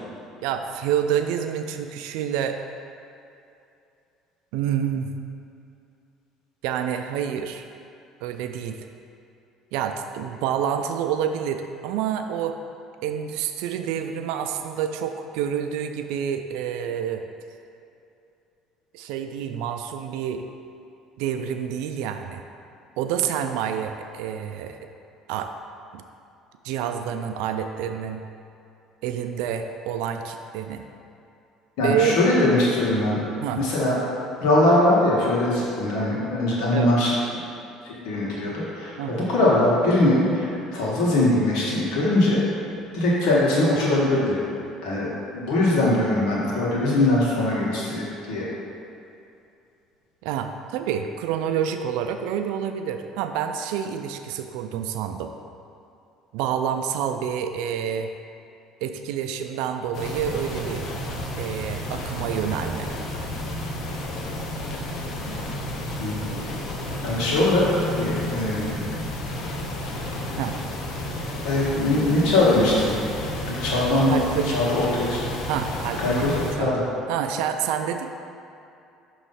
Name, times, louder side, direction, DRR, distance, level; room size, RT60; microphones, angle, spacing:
voice 1, 0.4-2.6 4.5-5.1 6.6-7.7 8.2-8.8 9.7-12.6 13.0-17.2 18.9-20.4 21.2-22.4 23.0-24.8 25.3-25.5 25.9-26.0 26.6-28.2 29.0-30.8 31.8-32.2 33.4-33.6 36.7-36.9 39.0-39.3 50.2-55.3 56.3-58.1 58.8-60.9 61.4-62.9 70.4-70.6 74.1-74.7 75.5-76.2 76.6-76.7 77.1-78.1, right 8 dB, 80° right, 7 dB, 0.3 m, -28 dB
voice 2, 31.8-33.2 33.6-34.0 34.4-37.4 37.8-42.4 42.9-44.4 44.8-48.5 66.0-66.4 67.0-67.6 68.0-68.8 71.4-72.9 73.5-74.2 74.5-75.2 76.0-76.8, left 1 dB, 75° left, -6 dB, 1.5 m, -21 dB
sound 1, 59.9-76.5, left 1 dB, 55° left, 0.9 m, -31 dB
6.3 x 3.1 x 5.6 m, 2.7 s
supercardioid pair, 100°, 0 cm